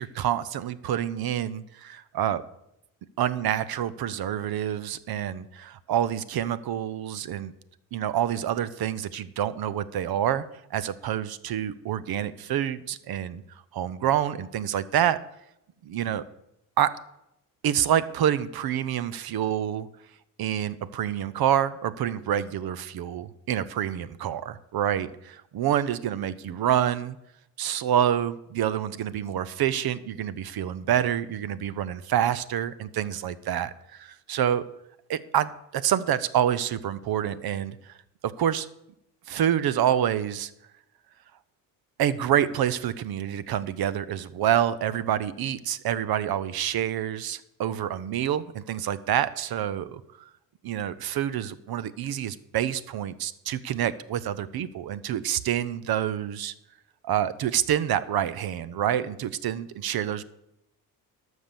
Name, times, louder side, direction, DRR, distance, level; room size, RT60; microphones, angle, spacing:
voice 1, 0.0-2.4 3.2-7.5 7.9-10.4 10.7-13.4 13.7-15.2 15.8-16.2 16.8-17.0 17.6-19.9 20.4-27.2 27.6-34.6 35.1-37.9 38.2-38.7 39.3-40.5 42.0-50.0 50.6-56.5 57.0-60.2, right 10 dB, 50° right, 17 dB, 0.8 m, -27 dB
12.5 x 6.3 x 6.8 m, 0.83 s
hypercardioid pair, 50°, 50 cm